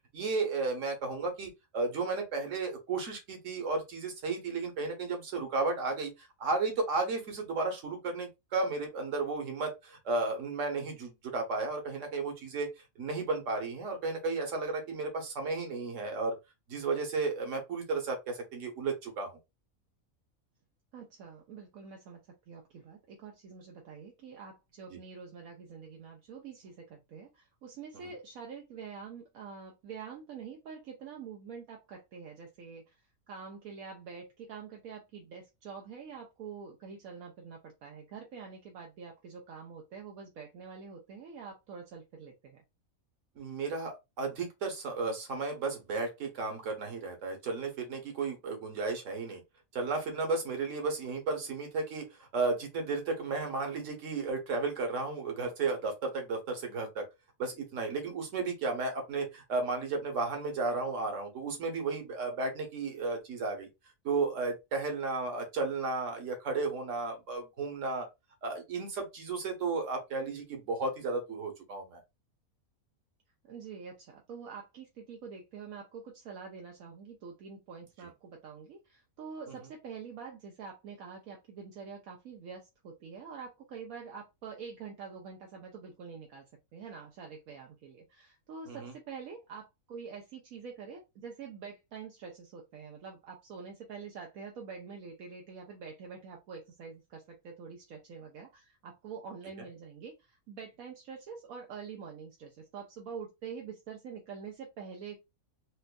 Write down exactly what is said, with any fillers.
ये अ, मैं कहूँगा कि अ, जो मैंने पहले कोशिश की थी और चीज़ें सही थी, लेकिन कहीं न कहीं जब उससे रुकावट आ गई आ गई तो आ गई, फिर से दोबारा शुरू करने का मेरे अंदर वो हिम्मत अ, मैं नहीं जु जुटा पाया और कहीं न कहीं वो चीज़ें नहीं बन पा रही हैं और कहीं न कहीं ऐसा लग रहा है कि मेरे पास समय ही नहीं है और जिस वजह से मैं पूरी तरह से आप कह सकते हैं कि उलझ चुका हूँ। अच्छा, बिल्कुल मैं समझ सकती हूँ आपकी बात। एक और चीज़ मुझे बताइए कि आप जो जी। अपनी रोज़मर्रा की ज़िंदगी में आप जो भी चीज़ें करते हैं, उसमें से हुँ। शारीरिक व्यायाम अ, व्यायाम तो नहीं पर कितना मूवमेंट आप करते हैं? जैसे काम के लिए आप बैठ के काम करते हैं, आपकी डेस्क जॉब है या आपको कहीं चलना-फिरना पड़ता है? घर पे आने के बाद भी आपके जो काम होते हैं, वो बस बैठने वाले होते हैं या आप थोड़ा चल-फिर लेते हैं? मेरा अधिकतर स अ, समय बस बैठ के काम करना ही रहता है, चलने-फिरने की कोई अ, गुंजाइश है ही नहीं। चलना-फिरना बस मेरे लिए बस यहीं पर सीमित है कि अ, जितने देर तक मैं मान लीजिए कि अ, ट्रैवल कर रहा हूँ घर से दफ्तर तक, दफ्तर से घर तक, बस इतना ही। लेकिन उसमें भी क्या मैं अपने अ, मान लीजिए अपने वाहन में जा रहा हूँ, आ रहा हूँ, तो उसमें भी वही अ, बैठने की अ, चीज़ आ गई। तो अ, टहलना, अ, चलना या खड़े होना, ब घूमना अ, इन सब चीज़ों से तो आप कह लीजिए कि बहुत ही ज़्यादा दूर हो चुका हूँ मैं। जी, अच्छा। तो आपकी स्थिति को देखते हुए मैं आपको कुछ सलाह देना चाहूँगी, दो तीन पॉइंट्स मैं जी। आपको बताऊँगी। तो हुँ, हुँ। सबसे पहली बात जैसे आपने कहा कि आपकी दिनचर्या काफ़ी व्यस्त होती है और आपको कई बार आप एक घंटा, दो घंटा समय तो बिल्कुल नहीं निकाल सकते, है ना? शारीरिक व्यायाम के लिए। तो हुँ, हुँ। सबसे पहले आप कोई ऐसी चीज़ें करें जैसे बेड टाइम स्ट्रेचेज़ होते हैं, मतलब आप सोने से पहले जाते हैं तो बेड में लेटे-लेटे या फिर बैठे-बैठे आपको एक्सरसाइज़ेज़ कर सकते हैं, थोड़ी स्ट्रेचिंग वगैरह, आपको वो ठीक ऑनलाइन है। मिल जाएँगी। बेड टाइम स्ट्रेचेस और अर्ली मॉर्निंग स्ट्रेचेस। तो आप सुबह उठते ही बिस्तर से निकलने से पहले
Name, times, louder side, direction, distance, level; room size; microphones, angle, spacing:
voice 1, 0.1-12.7 13.0-16.4 16.7-19.3 28.0-28.1 43.4-49.4 49.7-57.0 57.4-63.7 64.0-68.1 68.4-72.0 88.7-88.9, right 3 dB, 60° right, 1.4 m, -33 dB
voice 2, 20.9-33.0 33.3-42.6 73.4-86.5 86.7-105.2, right 6 dB, 75° right, 1.2 m, -46 dB
4.2 x 2.6 x 2.2 m
omnidirectional pair, 1.5 m